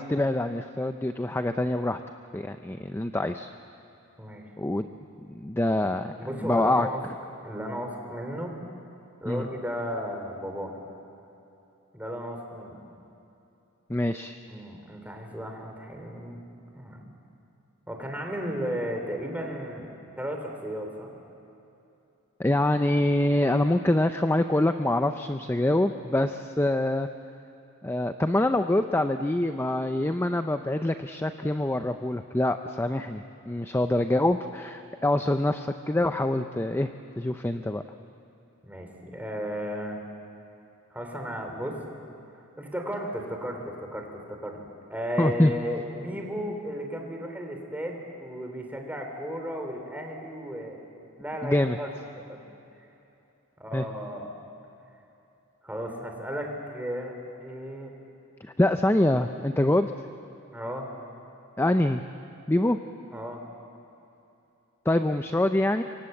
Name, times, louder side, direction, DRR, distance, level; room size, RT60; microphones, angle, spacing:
voice 1, 0.0-2.0 2.3-3.5 4.6-4.9 5.3-6.1 6.4-6.9 9.2-9.5 13.9-14.4 22.4-27.1 27.8-37.8 45.2-45.5 51.4-51.8 53.7-53.8 58.6-59.9 61.6-62.0 62.5-62.8 64.9-65.8, left 1 dB, 10° left, 7 dB, 0.5 m, -25 dB
voice 2, 4.2-4.5 6.2-7.0 7.4-8.6 9.2-10.8 11.9-12.8 14.5-16.4 16.7-17.0 17.9-21.1 38.6-40.0 40.9-41.8 42.6-44.6 44.9-50.8 51.2-51.9 52.3-52.4 53.6-54.3 55.6-57.9 60.5-60.9 63.1-63.4, equal, 5° right, 2 dB, 3.4 m, -34 dB
27.0 x 24.0 x 7.9 m, 2.8 s
head